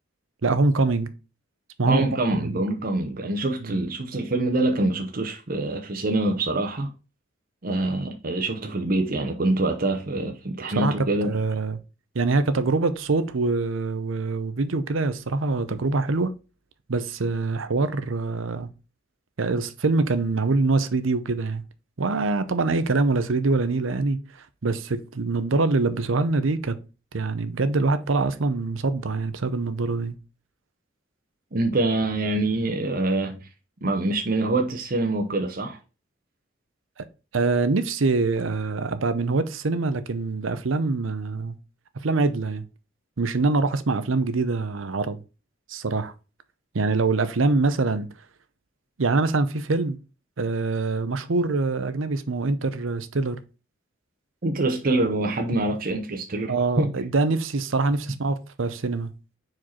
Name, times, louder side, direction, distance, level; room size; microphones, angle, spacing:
voice 1, 0.4-1.1 1.8-2.0 2.3-2.6 3.6-3.8 10.7-10.9 11.2-11.8 12.1-16.3 16.9-18.7 19.4-21.6 22.0-26.8 27.1-30.2 37.0-37.1 37.3-41.6 42.0-42.7 43.2-45.2 45.7-46.1 46.7-48.1 49.0-50.0 50.4-53.4 56.5-59.1, right 3 dB, 90° right, 0.7 m, -24 dB
voice 2, 1.8-6.9 7.6-11.3 31.5-33.5 33.8-35.8 54.4-56.9, right 2 dB, 45° right, 0.8 m, -25 dB
4.8 x 4.6 x 4.3 m
head